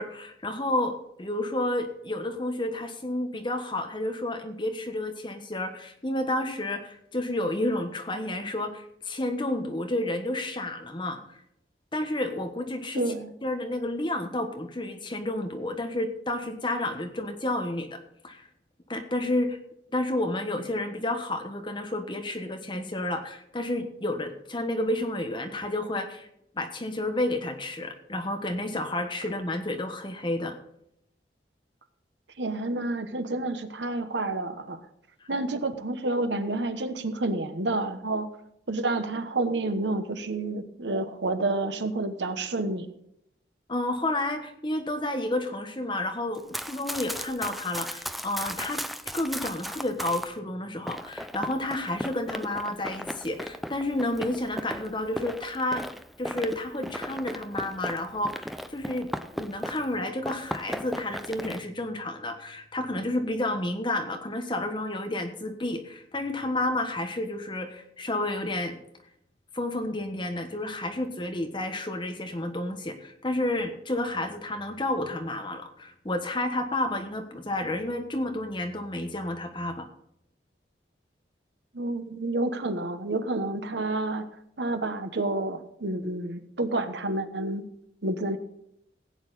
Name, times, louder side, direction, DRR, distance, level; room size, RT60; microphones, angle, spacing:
voice 1, 0.0-11.2 11.9-13.0 13.4-18.0 18.2-18.5 18.9-19.6 19.9-26.3 26.5-30.6 43.7-48.8 49.1-55.9 56.2-68.8 69.5-79.9, left 1 dB, 25° left, 5 dB, 1.3 m, -30 dB
voice 2, 12.9-13.3 32.4-34.8 35.3-38.3 38.7-42.9 81.7-84.3 84.6-87.6 88.0-88.4, right 2 dB, 75° right, 9 dB, 1.1 m, -29 dB
Run, 46.3-50.3 50.9-60.0 60.2-61.6, equal, ahead, 0.4 m, -36 dB
16.0 x 8.7 x 4.2 m, 0.76 s
head